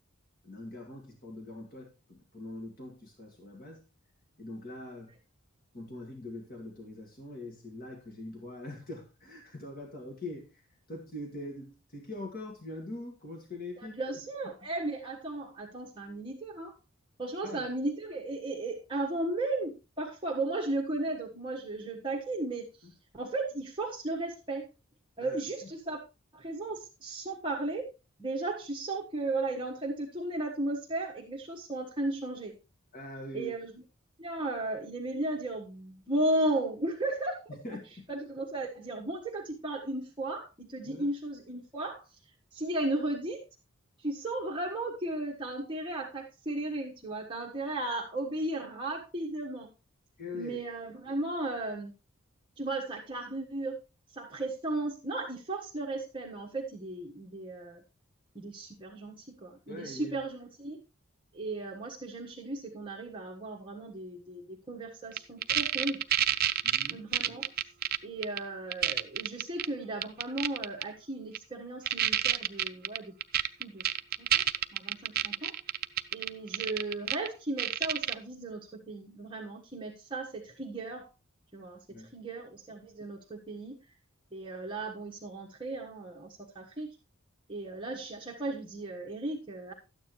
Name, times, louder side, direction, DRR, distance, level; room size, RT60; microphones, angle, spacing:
voice 1, 0.4-3.8 4.4-5.1 5.7-10.6 10.9-14.0 17.4-17.7 22.8-22.9 25.2-25.7 32.9-33.5 37.5-38.1 40.8-41.1 50.2-50.6 59.7-60.2 66.6-67.0 81.9-82.1, left 1 dB, 45° left, 1 dB, 2.0 m, -43 dB
voice 2, 13.9-16.7 17.2-22.7 23.1-24.7 25.2-26.0 26.3-27.9 28.2-32.5 33.3-33.8 34.2-37.4 38.1-42.0 42.5-43.4 44.0-49.7 50.3-51.9 52.6-53.8 54.1-57.8 58.3-60.8 61.3-66.0 66.9-67.5 68.0-73.1 73.6-73.8 74.2-75.5 76.1-81.1 81.5-83.8 84.3-86.9 87.5-89.7, right 2 dB, 25° right, -1 dB, 1.4 m, -35 dB
sound 1, 65.2-68.0 68.2-68.4 68.7-69.6 70.0-70.8 71.3-71.4 71.9-77.3 77.6-78.1, right 11 dB, 45° right, 0.5 m, -28 dB
12.5 x 9.2 x 3.1 m, 0.29 s
head